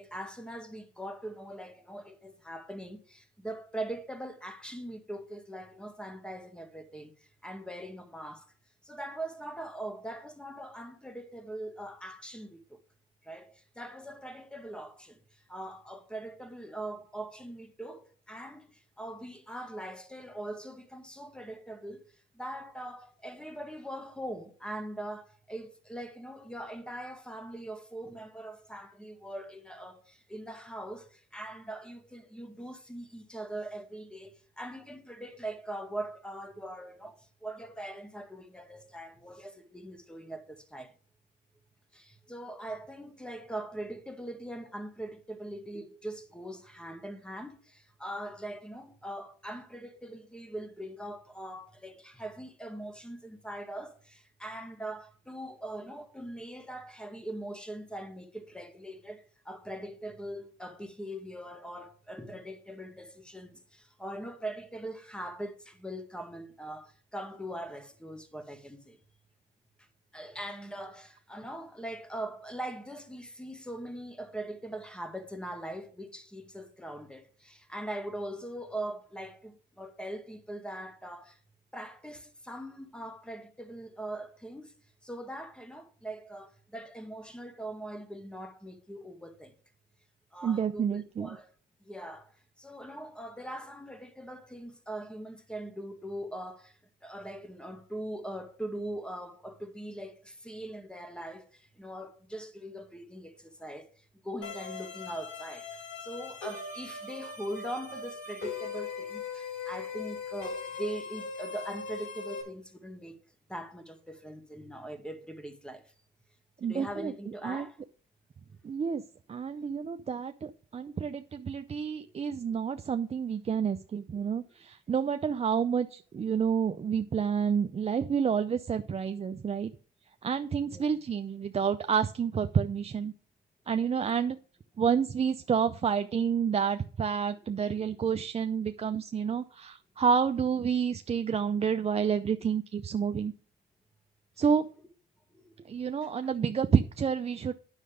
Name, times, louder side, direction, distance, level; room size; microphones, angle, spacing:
voice 1, 0.0-8.5 8.8-12.8 13.2-40.9 41.9-69.0 69.8-69.9 70.1-81.4 81.7-84.7 85.0-89.6 90.3-91.5 91.8-113.2 113.5-115.9 116.6-117.8 118.6-118.7 121.9-122.1 124.1-124.3 130.6-131.0 137.5-138.1 144.8-144.9 145.3-145.6 146.0-146.2, right 1 dB, 5° left, 1.7 m, -41 dB
voice 2, 90.4-91.3 116.6-117.1 117.4-117.6 118.6-119.0 119.3-129.7 130.2-133.1 133.7-134.4 134.8-143.3 144.4-144.7 145.7-147.5, right 7 dB, 30° right, 0.5 m, -29 dB
sound 1, 104.4-112.4, left 5 dB, 70° left, 4.9 m, -40 dB
9.8 x 6.4 x 4.9 m
cardioid pair, 90°, 20 cm